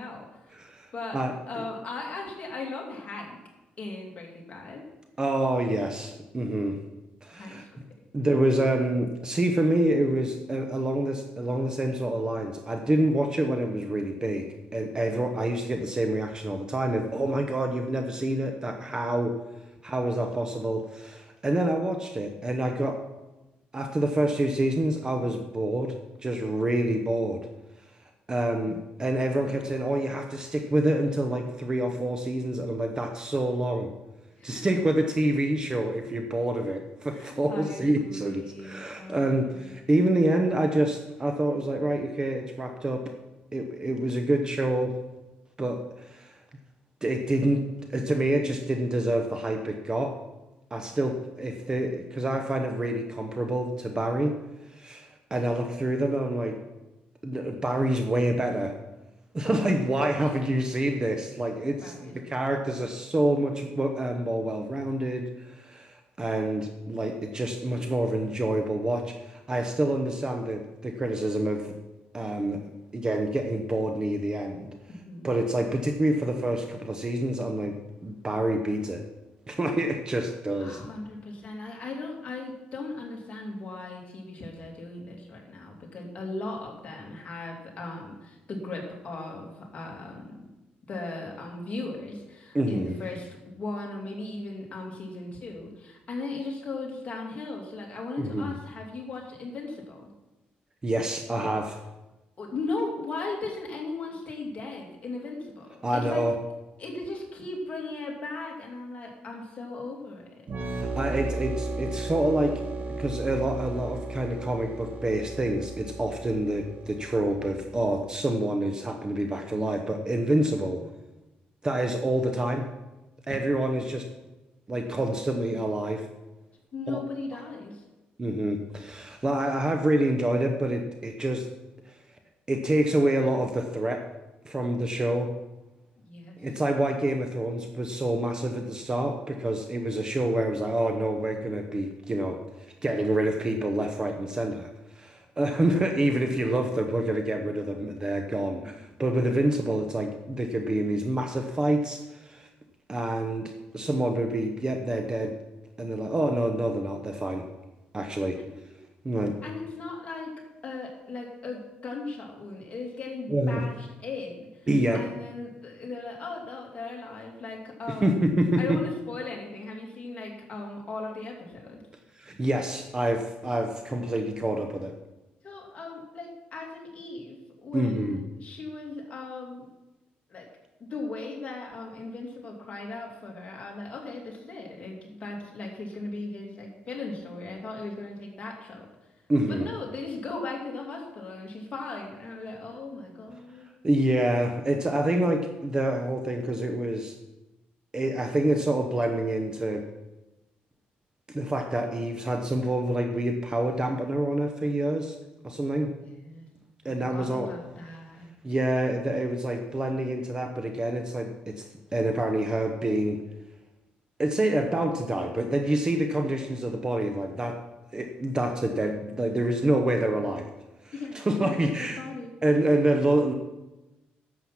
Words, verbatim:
know. But Uh, um, I actually I love Hank in Breaking Bad. oh yes. hmm Hank. There was um see for me it was uh, along this along the same sort of lines. I didn't watch it when it was really big, and everyone I used to get the same reaction all the time of oh my god you've never seen it, that how how is that possible? And then I watched it and I got after the first two seasons I was bored, just really bored. Um, and everyone kept saying, "Oh, you have to stick with it until like three or four seasons," and I'm like, "That's so long to stick with a T V show if you're bored of it for four I seasons." Agree. Um, even the end, I just I thought it was like, right, okay, it's wrapped up. It it was a good show, but it didn't. To me, it just didn't deserve the hype it got. I still, if they, because I find it really comparable to Barry, and I look through them and I'm like, Barry's way better. Like, why haven't you seen this? Like, it's the characters are so much um, more well-rounded, and like it's just much more of an enjoyable watch. I still understand the, the criticism of um again getting bored near the end, but it's like particularly for the first couple of seasons, I'm like Barry beats it. Like it just does. Hundred percent. I I don't I don't understand why T V shows are doing this right now, because a lot of them have um the grip of um the um viewers in the Mm-hmm. first one or maybe even um season two, and then it just goes downhill. So like I wanted to ask, Mm-hmm. have you watched Invincible? Yes, I have. Oh, no, why doesn't anyone stay dead in Invincible? I It's like know. it they just keep bringing it back, and I'm like, I'm so over it. I, it's it's it's sort of like because a lot a lot of kind of comic book based things. It's often the the trope of oh someone is happened to be back alive, but Invincible, that is all the time. Everyone is just like constantly alive. Oh, Nobody dies. hmm Like I I have really enjoyed it, but it it just it takes away a lot of the threat from the show. Yes. It's like why Game of Thrones was so massive at the start because it was a show where it was like, oh no, we're gonna be, you know, getting rid of people left, right, and centre. Um, even if you love them, we're gonna get rid of them. They're gone. But with Invincible, it's like they could be in these massive fights, and someone would be, yep, they're dead, and they're like, oh no, no, they're not. They're fine, actually. I'm like, And it's not like a like a gunshot wound. It is getting bashed in, yeah. and then th- they're like, oh no, they're alive. Like um, I don't want to spoil anything. Have you seen like um all of the episodes? Yes, I've I've completely caught up with it. So um like as an Eve, when hmm she was um like the way that um Invincible cried out for her, I was like, okay, this is it. Like that's like he's gonna be his like villain story. I thought it was gonna take that trope. But hmm no, they just go back to the hospital and she's fine. And I'm like, oh my god. Yeah, it's I think like the whole thing because it was, it, I think it's sort of blending into the fact that Eve's had some form of like weird power dampener on her for years or something, Yeah. and that was Forgot all. about that. Yeah, that it was like blending into that, but again, it's like it's and apparently her being, it's say about to die, but then you see the conditions of the body like that. It, that's a dead. Like there is no way they're alive. Yeah, Like, sorry. and and then lo-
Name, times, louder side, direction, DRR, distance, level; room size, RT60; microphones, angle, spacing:
voice 1, 0.0-0.6 0.9-1.2 1.5-3.4 3.8-4.8 7.3-7.7 28.6-28.8 34.4-34.7 37.1-39.9 50.9-51.1 60.2-60.4 61.8-62.7 74.9-75.3 80.6-90.4 90.9-100.1 102.4-106.2 106.8-110.5 123.3-123.5 126.7-127.8 136.0-136.3 148.5-148.8 158.4-158.8 159.4-160.3 160.6-164.7 164.9-168.2 168.5-171.8 175.4-179.7 180.3-180.5 180.8-188.9 189.5-193.7 205.9-206.5 207.1-208.3 220.9-222.3, left 3 dB, 40° left, -1 dB, 2.9 m, -38 dB
voice 2, 0.6-1.6 5.2-6.8 7.2-7.6 8.1-19.4 19.8-23.0 23.7-27.5 28.3-33.9 34.4-43.1 43.5-45.0 45.6-46.3 47.0-50.2 50.7-54.4 54.7-56.6 57.2-58.8 59.3-71.8 72.1-72.6 72.9-74.7 75.2-79.0 79.5-80.8 92.5-93.0 98.2-98.5 100.8-101.8 105.8-106.4 110.7-112.6 113.0-120.9 121.6-122.7 123.3-124.1 124.7-126.1 126.9-127.0 128.2-131.5 131.9-132.0 132.5-134.1 134.4-135.3 136.4-142.4 142.8-152.5 152.9-155.3 155.8-157.5 157.9-158.4 159.0-159.4 163.3-163.6 164.7-165.1 168.0-168.8 172.2-174.9 177.7-178.2 189.3-189.7 193.8-197.2 197.9-199.9 201.3-205.2 205.4-205.9 206.8-207.5 208.4-213.2 214.2-217.6 217.9-220.5 220.8-222.0 222.4-223.3, right 1 dB, 20° right, 4 dB, 0.9 m, -27 dB
sound 1, 110.5-118.0, right 2 dB, 50° right, 1.7 m, -35 dB
11.0 x 7.8 x 5.9 m, 1.0 s
cardioid pair, 110°, 3 cm